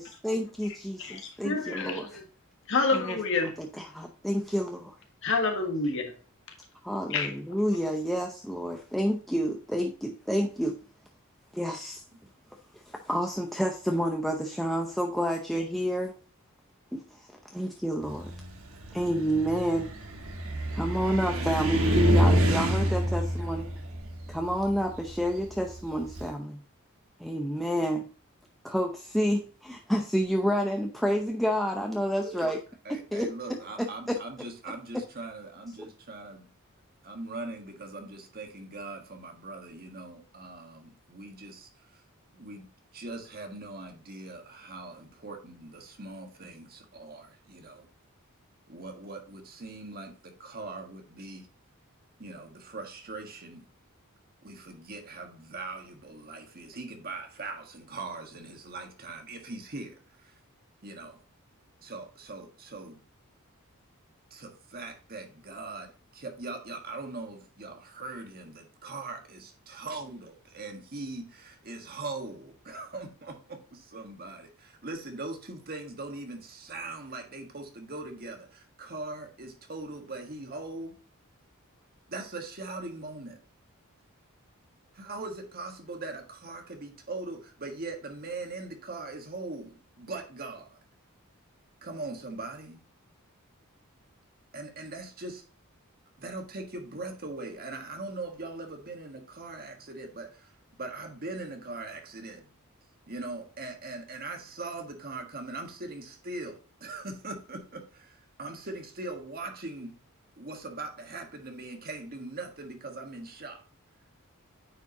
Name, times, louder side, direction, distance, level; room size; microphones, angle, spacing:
voice 1, 0.0-2.1 2.9-3.2 3.6-4.9 6.8-10.7 11.5-12.0 12.9-16.1 16.9-18.3 18.9-19.9 20.7-23.7 24.3-26.6 27.2-28.1 28.6-32.6 32.9-33.3 34.1-34.2, equal, ahead, 0.7 m, -29 dB
voice 2, 1.0-2.2 2.7-3.5 5.2-6.0 7.1-7.3, left 3 dB, 60° left, 1.6 m, -28 dB
Car, 18.1-26.3, equal, 70° right, 1.6 m, -27 dB
voice 3, 32.2-32.5 32.9-36.5 37.0-42.0 42.3-42.7 42.9-47.9 48.7-51.5 52.2-53.7 54.4-60.4 60.8-61.2 61.8-63.0 64.3-80.9 82.1-83.4 84.9-90.8 91.8-92.8 94.5-95.4 96.2-102.5 103.1-110.0 110.4-113.6, right 2 dB, 45° right, 1.6 m, -41 dB
9.2 x 5.0 x 2.7 m
head